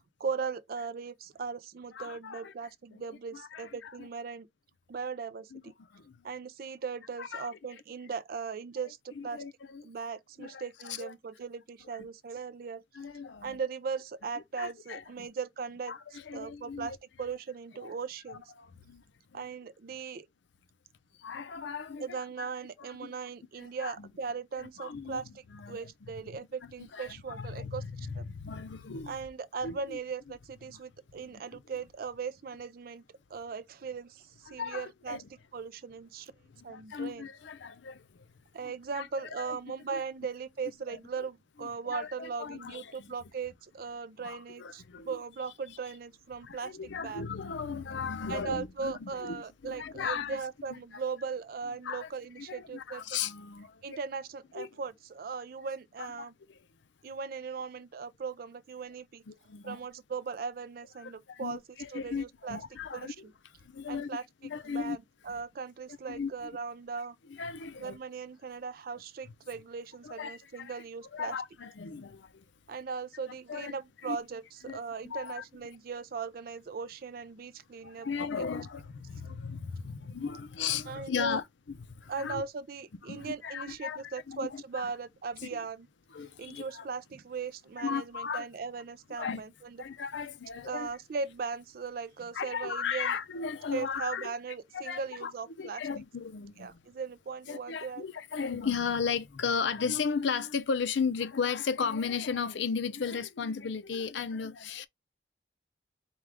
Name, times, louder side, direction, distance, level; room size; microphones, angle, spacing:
voice 1, 0.2-4.5 4.9-5.7 6.2-9.4 9.8-12.8 13.4-15.9 16.3-18.4 19.3-20.3 22.0-27.8 28.2-28.3 29.1-33.0 33.3-35.2 35.5-36.3 36.6-37.3 38.5-47.2 48.3-53.0 53.8-56.3 57.0-59.2 59.6-61.6 61.9-62.6 62.9-63.2 63.9-64.2 64.6-67.2 67.8-71.4 72.7-78.1 80.9-81.4 82.1-85.9 86.4-89.8 90.6-93.1 93.7-95.8 96.6-98.0, right 5 dB, 50° right, 0.4 m, -38 dB
voice 2, 1.9-2.5 2.9-3.0 3.3-4.1 5.5-5.6 5.9-6.2 7.2-7.6 9.2-9.9 10.4-11.1 11.9-12.1 12.9-13.6 14.6-15.3 15.9-17.0 17.8-17.9 18.3-19.0 19.3-19.5 21.2-22.5 22.9-23.1 23.6-24.1 24.6-25.2 25.5-26.1 26.9-29.2 29.6-30.0 30.7-30.8 31.2-31.6 34.5-35.2 36.5-38.0 38.6-39.6 39.9-40.0 40.9-41.3 41.6-43.1 44.2-45.2 46.4-50.4 50.7-50.8 51.8-52.1 52.4-54.0 54.5-54.7 56.0-56.1 56.5-56.6 59.3-59.8 61.0-63.1 63.7-64.2 64.4-65.0 66.1-66.5 67.3-68.0 70.0-70.8 71.1-72.4 73.5-73.7 74.0-74.2 74.7-74.8 75.1-75.4 77.8-82.4 83.0-84.9 85.4-85.6 86.1-86.9 87.8-88.5 89.2-89.4 89.8-90.9 92.3-94.3 94.7-95.3 95.6-96.8 97.5-104.9, left 6 dB, 75° left, 0.5 m, -36 dB
4.6 x 2.3 x 3.4 m
head